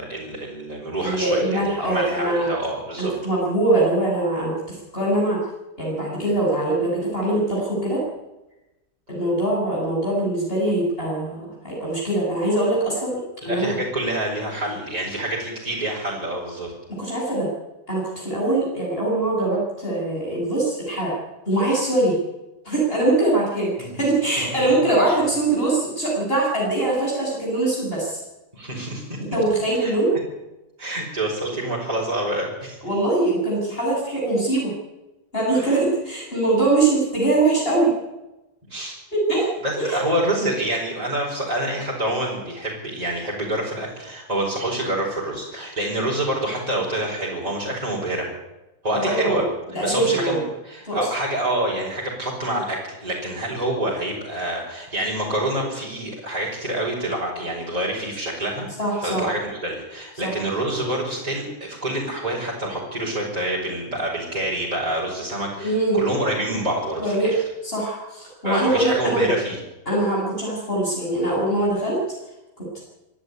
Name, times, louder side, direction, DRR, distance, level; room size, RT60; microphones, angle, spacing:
voice 1, 0.0-3.1 13.4-16.7 23.8-23.9 25.0-25.2 28.5-29.2 29.8-29.9 30.8-32.8 35.5-35.8 38.7-39.0 39.6-48.3 48.8-49.4 49.8-58.7 59.0-67.3 68.4-69.6, right 1 dB, 20° right, -4 dB, 4.9 m, -27 dB
voice 2, 1.0-2.5 3.0-5.4 5.8-8.0 9.1-13.2 13.4-13.7 17.0-17.5 17.9-21.1 21.5-22.1 22.6-28.2 29.2-30.1 32.8-34.7 35.3-37.9 39.1-39.5 39.8-40.1 48.9-49.5 49.7-50.4 50.9-51.0 58.8-59.2 60.2-60.3 65.6-66.0 67.0-67.3 67.6-69.3 69.9-72.0 72.7-72.8, right 2 dB, 30° left, -5 dB, 7.7 m, -22 dB
25.5 x 11.0 x 9.8 m, 1.0 s
omnidirectional pair, 1.9 m